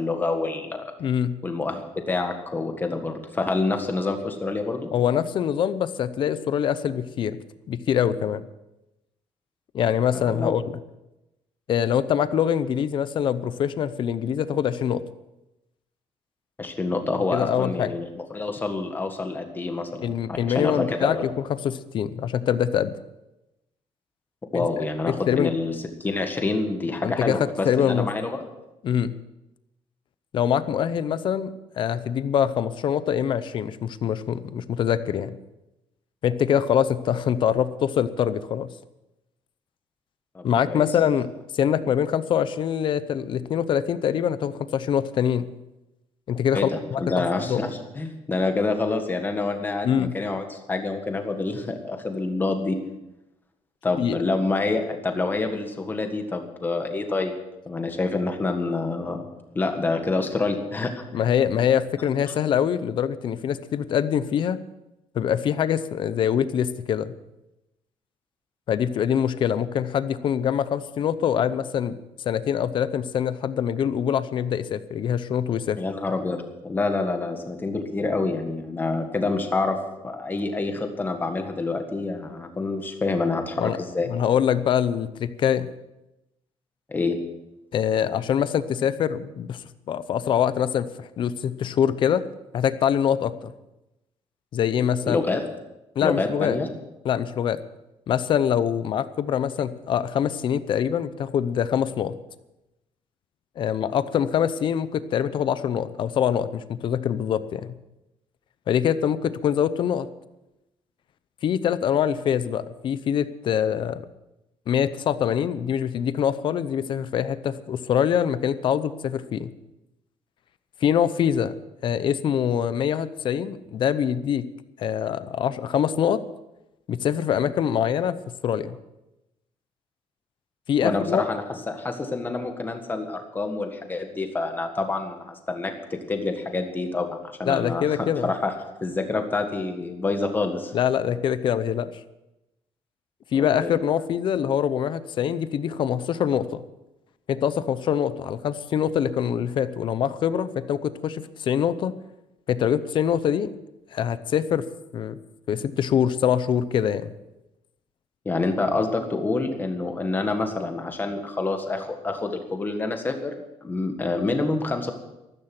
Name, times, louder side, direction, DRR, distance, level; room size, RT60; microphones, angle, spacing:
voice 1, 0.0-0.9 1.4-4.9 10.1-10.5 16.6-21.3 24.5-25.8 26.0-28.4 40.4-40.9 46.5-52.8 53.8-57.3 57.7-59.3 59.6-61.0 75.8-79.8 80.0-84.1 86.9-87.2 95.1-95.4 96.0-96.7 130.8-135.7 136.1-138.5 138.8-140.7 143.4-143.7 158.3-163.3 163.6-164.9, left 3 dB, 15° left, 5 dB, 1.7 m, -27 dB
voice 2, 1.0-1.4 4.9-7.4 7.7-8.4 9.7-10.6 11.7-15.0 17.3-17.9 20.0-21.3 21.6-23.0 24.5-24.7 25.1-25.5 27.0-28.1 28.8-29.1 30.3-35.4 36.2-38.7 40.4-45.5 46.3-47.6 49.8-50.1 54.0-54.2 61.1-64.6 65.1-67.1 68.7-72.0 72.2-75.8 83.6-83.8 84.1-85.7 87.7-92.2 92.5-93.5 94.5-95.2 96.0-96.6 97.0-97.6 98.1-102.2 103.6-107.8 108.7-110.1 111.4-114.0 114.7-119.5 120.8-121.5 121.8-124.5 124.8-126.2 126.9-128.8 130.7-131.2 137.5-138.3 140.7-141.9 143.3-146.6 147.3-152.0 152.5-153.5 153.9-154.7 154.9-155.2 155.5-157.1, left 9 dB, 45° left, 14 dB, 0.8 m, -24 dB
13.5 x 13.5 x 6.0 m, 0.94 s
cardioid pair, 170°, 11 cm